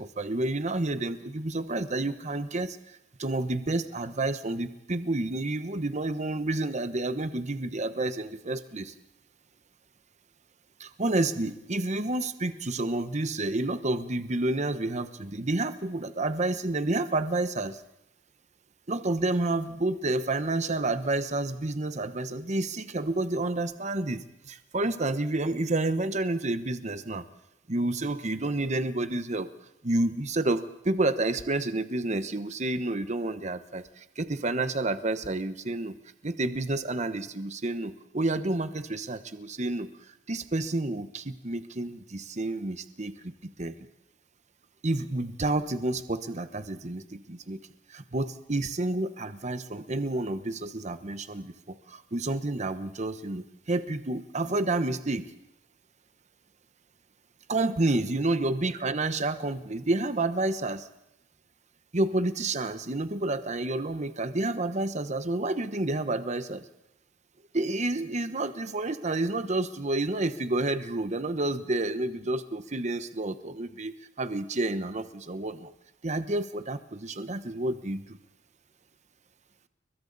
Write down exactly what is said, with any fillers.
offer you. When you now hear them, you'll be surprised that you can get some of the best advice from the people you you even did not even reason that they are going to give you the advice in the first place. Honestly, if you even speak to some of these, uh, a lot of the billionaires we have today, they have people that are advising them. They have advisors. A lot of them have both uh, financial advisors, business advisors. They seek help because they understand it. For instance, if you um, if you are venturing into a business now, you will say, okay, you don't need anybody's help. You instead of people that are experienced in a business, you will say no, you don't want their advice. Get a financial advisor, you will say no. Get a business analyst, you will say no. Oh, yeah, do market research, you will say no. This person will keep making the same mistake repeatedly, if without even spotting that that is the mistake he's making. But a single advice from any one of these sources I've mentioned before with something that will just, you know, help you to avoid that mistake. Companies, you know, your big financial companies, they have advisors. Your politicians, you know, people that are your lawmakers, they have advisors as well. Why do you think they have advisors? It's, it's not, for instance, it's not just, well, it's not a figurehead role. They're not just there maybe just to fill in slot or maybe have a chair in an office or whatnot. They are there for that position. That is what they do.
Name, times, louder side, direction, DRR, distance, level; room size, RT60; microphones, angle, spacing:
voice 1, 0.0-8.9 10.8-17.8 18.9-27.2 27.7-29.5 29.8-35.9 36.2-39.9 40.3-43.3 43.6-43.8 44.8-47.6 47.9-55.3 57.5-60.9 61.9-66.6 67.5-75.7 76.0-78.2, right 2 dB, 40° right, 10 dB, 1.1 m, -29 dB
30.0 x 22.5 x 4.1 m, 0.84 s
head